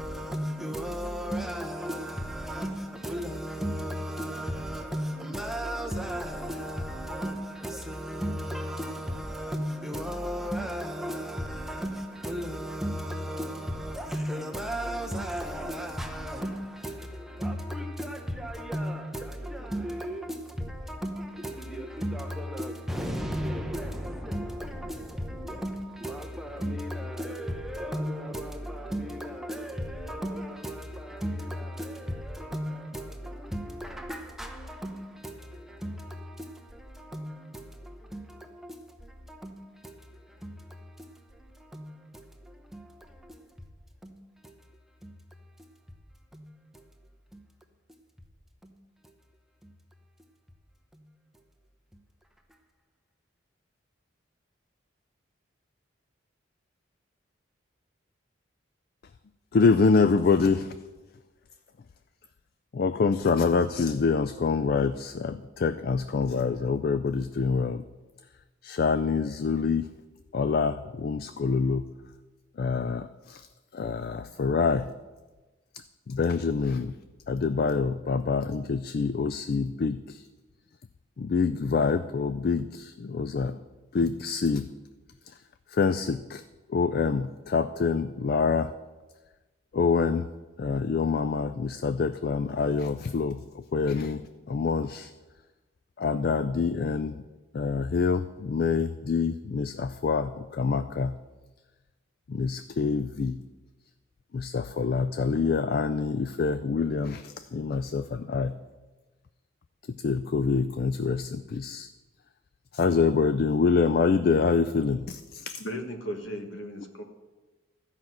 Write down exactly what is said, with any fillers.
You alright? I pull up, I'm outside the sun. You alright? I pull up, and I'm outside. Good evening, everybody. Welcome to another Tuesday on Scrum Vibes, at Tech and Scrum Vibes. I hope everybody's doing well. Shani, Zuli, Ola, Umskololo, uh, uh, Farai, Benjamin, Adebayo, Baba, Nkechi, O C, Big, Big Vibe, or Big, what's that? Big C, Fensick, O M, Captain, Lara, Owen, uh, Your Mama, Mister Declan, Ayo, Flo, Okoyemi, Amonch, Ada, D N, uh, Hill, May, D, Miss Afua, Ukamaka, Miss K V, Mister Fola, Talia, Arnie, Ife, William, me, myself, and I. Kitty Kovi, going to rest in peace. How's everybody doing? William, are you there? How are you feeling? Good evening, Coach J. Good evening, Scrum.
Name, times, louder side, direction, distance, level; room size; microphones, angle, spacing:
voice 1, 0.7-1.4 2.6-2.7 3.1-3.2 3.6-3.7 4.9-5.0 5.3-6.2 7.2-7.3 8.2-8.3 9.5-9.6 9.9-10.8 11.8-11.9 12.8-12.9 14.1-14.2 14.5-15.4 16.4-16.5 17.4-17.5 18.7-18.8 21.0-21.1 25.6-25.7 26.6-26.7 27.9-28.0 28.9-29.0 30.2-30.3, right 1 dB, ahead, 0.8 m, -31 dB
voice 2, 59.5-60.7 62.7-67.8 68.6-69.9 70.3-71.9 72.6-73.5 73.7-74.9 76.1-76.9 77.3-80.3 81.2-83.6 83.9-84.7 85.3-85.4 85.7-86.4 86.7-88.7 89.7-90.3 90.6-95.1 96.0-97.2 97.5-101.2 102.3-103.4 104.3-108.6 109.9-111.9 112.7-115.6, left 4 dB, 50° left, 0.3 m, -26 dB
voice 3, 115.6-117.0, equal, 70° left, 1.4 m, -36 dB
13.0 x 5.8 x 7.7 m
head